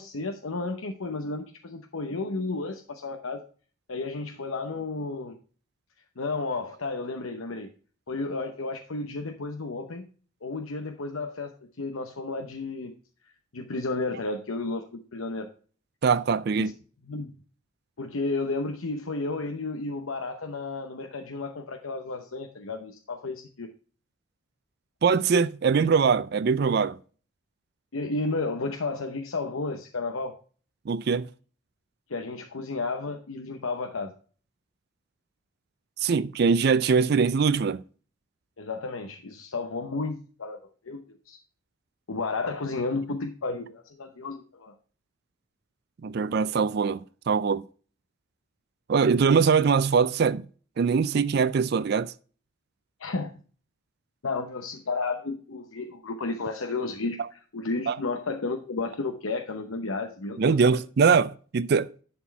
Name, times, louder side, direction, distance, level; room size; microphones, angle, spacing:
voice 1, 0.0-3.4 3.9-5.4 6.2-7.7 8.1-10.1 10.4-11.5 11.8-12.9 13.5-15.5 16.6-16.7 17.1-17.3 18.0-23.7 27.9-30.3 32.1-34.1 38.6-40.6 40.8-41.4 42.1-44.7 53.0-53.3 54.2-60.6, left 3 dB, 85° left, 0.9 m, -32 dB
voice 2, 16.0-16.7 25.0-27.0 30.9-31.3 36.0-37.8 46.0-47.6 48.9-50.5 50.8-52.1 57.9-58.0 60.4-62.0, right 5 dB, 50° right, 0.4 m, -22 dB
11.0 x 4.4 x 4.5 m
head